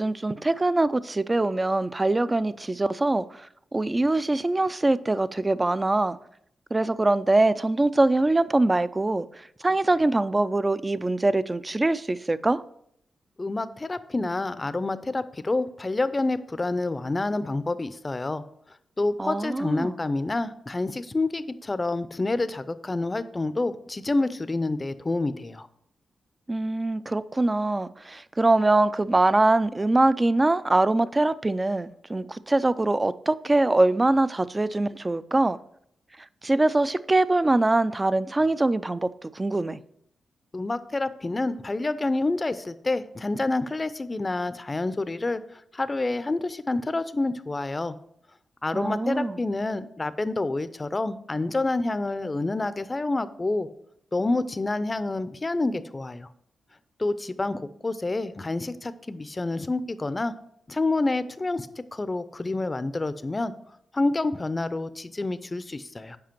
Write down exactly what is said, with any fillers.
요즘 좀 퇴근하고 집에 오면 반려견이 짖어서 어, 이웃이 신경 쓰일 때가 되게 많아. 그래서 그런데 전통적인 훈련법 말고 창의적인 방법으로 이 문제를 좀 줄일 수 있을까? 음악 테라피나 아로마 테라피로 반려견의 불안을 완화하는 방법이 있어요. 또 퍼즐 아, 장난감이나 간식 숨기기처럼 두뇌를 자극하는 활동도 지즘을 줄이는 데 도움이 돼요. 음, 그렇구나. 그러면 그 말한 음악이나 아로마 테라피는 좀 구체적으로 어떻게 얼마나 자주 해주면 좋을까? 집에서 쉽게 해볼 만한 다른 창의적인 방법도 궁금해. 음악 테라피는 반려견이 혼자 있을 때 잔잔한 클래식이나 자연 소리를 하루에 한두 시간 틀어주면 좋아요. 아로마 아. 테라피는 라벤더 오일처럼 안전한 향을 은은하게 사용하고 너무 진한 향은 피하는 게 좋아요. 또 집안 곳곳에 간식 찾기 미션을 숨기거나 창문에 투명 스티커로 그림을 만들어주면 환경 변화로 지짐이 줄 수 있어요.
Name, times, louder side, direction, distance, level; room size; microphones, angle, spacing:
voice 1, 0.0-3.5 3.7-6.2 6.7-12.6 19.2-20.0 26.5-35.6 36.4-39.8 48.7-49.4, right 2 dB, 25° right, 0.4 m, -23 dB
voice 2, 13.4-18.4 19.0-25.7 40.5-45.4 45.7-48.0 48.6-53.7 54.1-56.3 57.0-60.3 60.7-61.7 61.9-63.5 63.9-66.2, left 2 dB, 30° left, 0.5 m, -28 dB
7.6 x 5.0 x 4.5 m
supercardioid pair, 50°, 0 cm